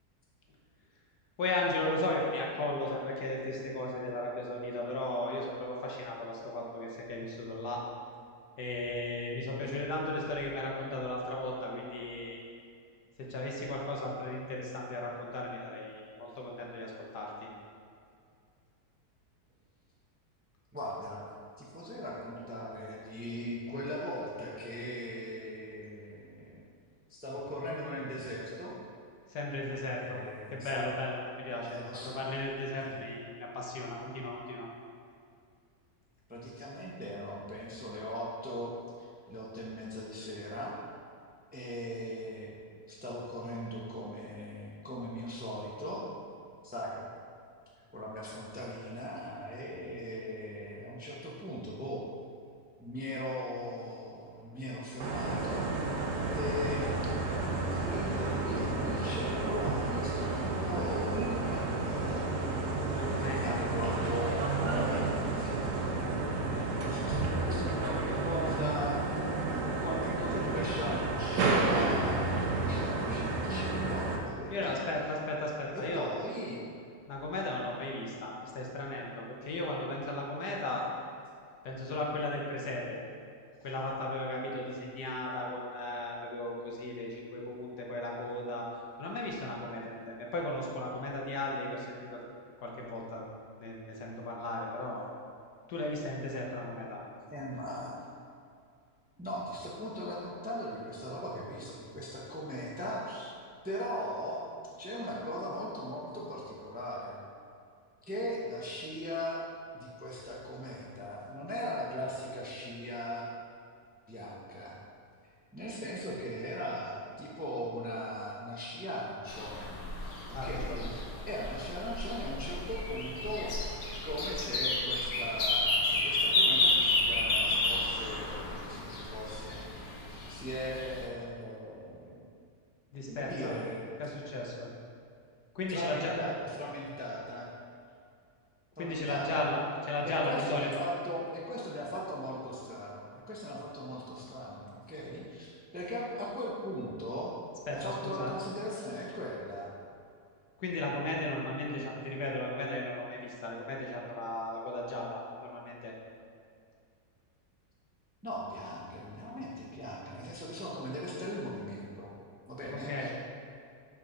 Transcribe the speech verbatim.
Poi Angelo, lo so che mi accollo sempre a chiederti queste cose dell'Arabia Saudita, però io sono proprio affascinato da questo fatto che sei che hai vissuto là. E mi sono piaciute tanto le storie che mi hai raccontato l'altra volta, quindi se ci avessi qualcos'altro di interessante da raccontarmi sarei molto contento di ascoltarti. Guarda, ti potrei raccontare di quella volta che stavo correndo nel deserto. Sempre il deserto, che eh, bello, sta- bello, mi piace. eh, Quando parli del deserto mi, mi appassiona, continua, continua. Praticamente erano, penso, le otto, le otto e mezza di sera e stavo correndo come, come mio solito, sai, con la mia frontalina e a un certo punto, boh, mi ero, mi ero fermato e vedo che in cielo questo tipo mi ha proprio è successo questo qualche cosa, qualche cosa di pesciano vicino, vicino al cielo. Io no, aspetta, aspetta, aspetta, E io poi, una cometa non l'ho mai vista, mi stai stranendo, perché io quando penso alla cometa penso solo a quella del presepe, quella fatta, avevo capito, disegnata con eh, proprio così le cinque punte, poi la coda. Non ho mai visto una cometa in tempo. E poi conosco la cometa di Halley che ho sentito qualche volta, ne, ne sento parlare, però tu l'hai vista in deserto la cometa? eh, ma no, ti sto appunto raccontando di questa roba che ho visto, di questa cometa, però c'è una cosa molto molto particolare, che la scia di questa cometa non era la classica scia bianca, nel senso che era tipo una, una scia arancione, ok? Arancione. Era una scia arancione e a un certo punto, come se questa, se questa cometa si, sia, si fosse, si, si fosse, si è, come Dispersa. Che è dire, successo? Quindi c'è la gialla. frammenta- frammentata, Quindi c'è la frammentata. gialla, c'è la E gialla di questo mi ha solito. fatto, e questo mi ha fatto molto strano, e questo mi ha fatto molto strano, ok? Perché a, a quel punto ho Aspetta, fatto la scusa. considerazione è quella. Quindi la cometa normalmente, c'ha- ti ripeto, la cometa io non l'ho mai vista, le comete hanno la, la coda gialla, normalmente. No, bianca, veramente bianca, nel senso che sono come deve stare in movimento, va Ok. bene?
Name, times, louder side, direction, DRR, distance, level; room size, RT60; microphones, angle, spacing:
voice 1, 1.4-7.8 8.6-12.4 13.2-17.5 29.3-30.2 30.5-34.7 62.9-63.6 74.5-76.1 77.1-80.9 81.6-83.0 83.6-88.7 89.0-92.2 92.6-93.2 93.6-95.1 95.7-97.0 120.3-120.9 132.9-133.5 134.0-134.7 135.5-136.1 138.8-140.8 147.7-148.4 150.6-155.9 162.7-163.1, left 2 dB, 85° left, -1 dB, 1.6 m, -36 dB
voice 2, 20.7-21.2 21.6-26.6 27.1-28.7 30.0-30.9 31.7-32.1 32.8-33.0 36.3-40.8 41.5-42.6 42.9-46.1 46.6-47.1 47.9-52.0 52.8-55.7 56.3-56.9 57.7-62.3 63.2-69.0 69.5-74.8 75.7-76.6 97.3-98.1 99.2-103.3 103.6-104.5 104.8-107.2 108.1-109.4 109.7-113.3 114.1-114.8 115.5-119.7 120.3-123.7 124.0-129.6 130.3-132.2 133.1-133.9 135.7-137.5 138.8-139.4 140.0-149.7 158.2-162.1 162.5-163.1, equal, 10° right, -4 dB, 0.5 m, -39 dB
sound 1, 55.0-74.2, right 3 dB, 80° right, 1.4 m, -31 dB
Birdsong at Dawn Lucca, 119.3-131.1, left 2 dB, 65° left, 1.2 m, -31 dB
5.8 x 5.6 x 3.9 m, 2.3 s
omnidirectional pair, 1.7 m